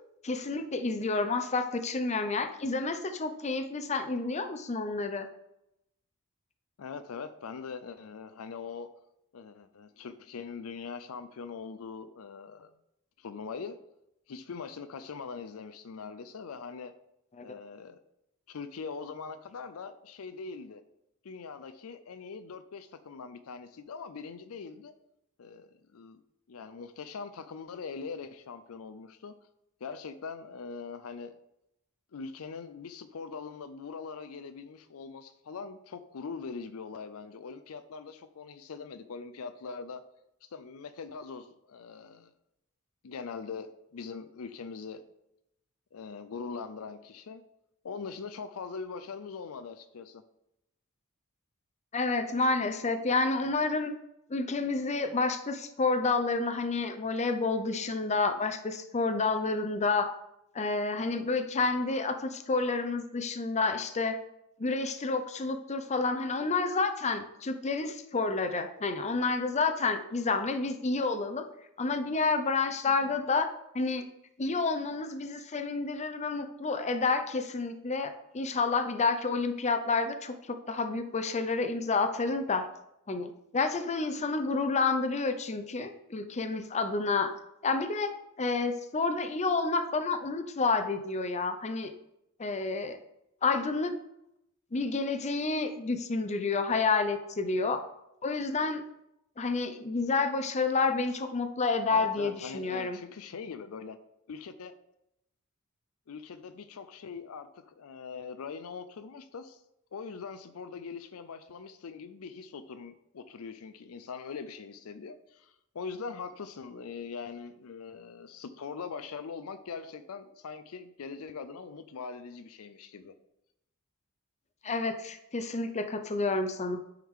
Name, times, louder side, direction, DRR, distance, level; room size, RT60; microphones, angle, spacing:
voice 1, 0.2-5.3 17.4-17.5 51.9-53.9 54.3-60.1 60.5-64.2 64.6-71.4 71.8-73.5 73.7-74.0 74.4-82.7 83.1-87.3 87.6-88.1 88.4-91.9 92.4-93.0 93.4-93.9 94.7-97.8 98.2-98.8 99.4-103.0 124.6-126.8, left 3 dB, 30° left, 7 dB, 0.6 m, -29 dB
voice 2, 6.8-8.9 9.3-12.7 13.2-13.8 14.3-16.9 17.4-18.0 18.5-20.8 21.2-24.9 25.4-26.2 26.5-29.3 29.8-31.4 32.1-40.0 40.4-42.3 43.0-45.0 45.9-47.4 47.8-50.2 72.8-73.2 101.9-104.0 104.3-104.7 106.1-109.6 109.9-123.1, left 5 dB, 75° left, 11 dB, 0.5 m, -42 dB
9.2 x 4.8 x 3.6 m, 0.81 s
head